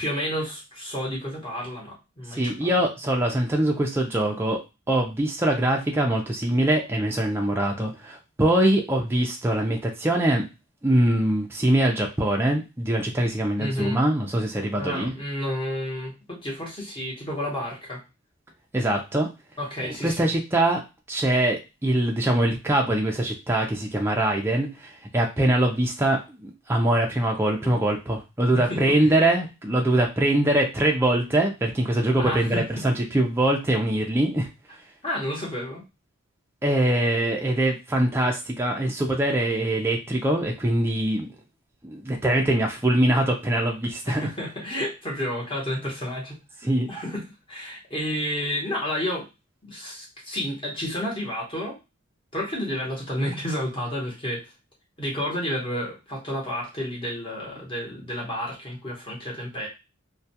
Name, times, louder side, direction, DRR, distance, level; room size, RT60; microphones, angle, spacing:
voice 1, 0.0-2.7 13.6-14.0 14.8-18.0 19.6-20.3 27.6-27.8 28.5-29.1 32.2-32.9 35.0-35.8 44.1-46.4 46.9-49.3 49.6-51.8 52.3-54.5 55.0-59.7, left 1 dB, 25° left, -3 dB, 0.9 m, -31 dB
voice 2, 2.3-4.6 4.9-10.4 10.8-15.1 18.7-19.3 19.8-20.8 21.1-34.5 36.6-41.3 41.8-44.3 46.6-46.9, right 1 dB, 10° right, 0 dB, 0.3 m, -23 dB
2.2 x 2.2 x 2.7 m, 0.26 s
head